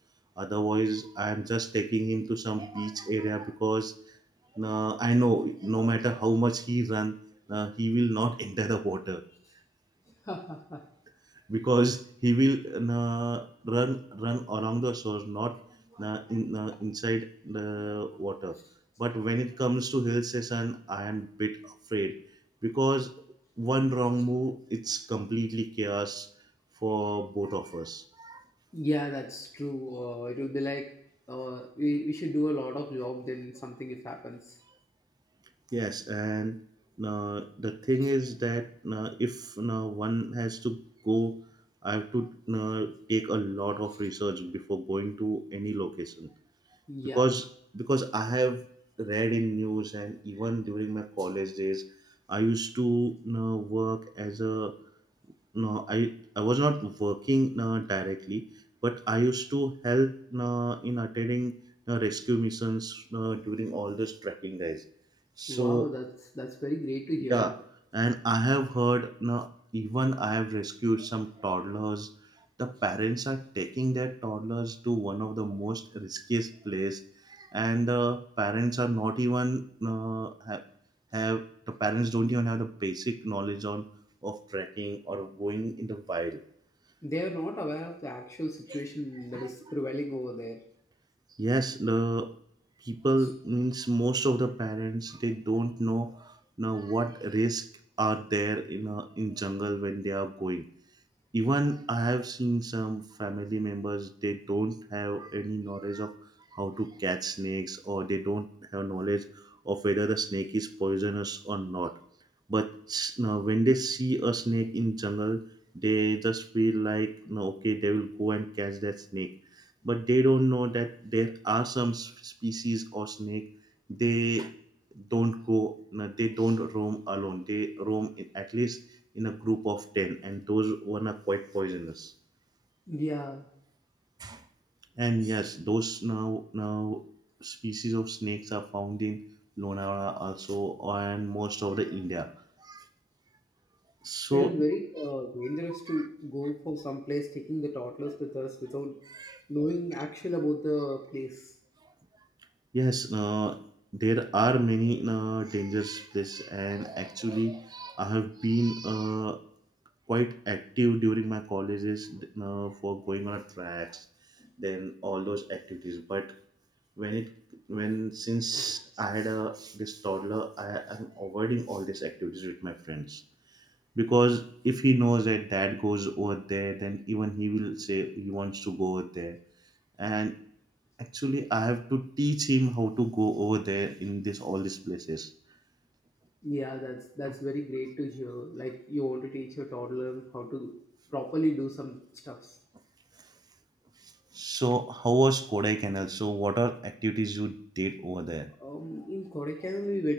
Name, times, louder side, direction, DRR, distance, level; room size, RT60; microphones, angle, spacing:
voice 1, 0.4-3.9 4.5-7.2 7.5-9.2 11.5-15.6 15.9-18.6 19.0-22.2 22.6-23.1 23.6-26.3 26.8-28.4 35.7-36.6 37.0-40.8 41.0-41.4 41.8-46.3 47.1-47.5 47.7-48.6 49.0-51.8 52.3-54.7 55.5-58.4 58.8-61.6 61.9-64.8 65.4-65.9 67.3-67.5 67.9-72.1 72.6-77.0 77.3-80.6 81.1-83.9 84.2-86.4 88.7-88.8 89.3-89.5 91.4-92.3 92.8-97.7 98.0-100.7 101.3-106.1 106.5-108.5 108.7-112.0 112.5-115.4 115.8-119.3 119.8-123.4 123.9-124.5 124.9-128.8 129.1-132.1 134.2-134.4 135.0-137.0 137.4-139.2 139.6-142.3 142.6-142.8 144.0-144.5 145.9-146.0 149.1-149.4 152.7-153.6 153.9-159.4 160.1-164.0 164.6-166.3 167.0-167.3 167.7-173.2 174.0-179.4 180.0-180.3 181.0-185.3 187.2-187.3 194.3-198.5, right 2 dB, 20° right, 12 dB, 0.5 m, -29 dB
voice 2, 10.2-10.8 28.7-30.9 31.3-34.4 46.9-47.3 65.5-66.1 66.3-67.5 87.0-90.6 132.9-133.5 144.3-149.0 149.5-151.5 168.5-168.7 186.4-190.8 191.1-192.5 198.6-200.1, equal, 15° left, 3 dB, 0.9 m, -33 dB
18.0 x 6.9 x 3.2 m, 0.71 s
head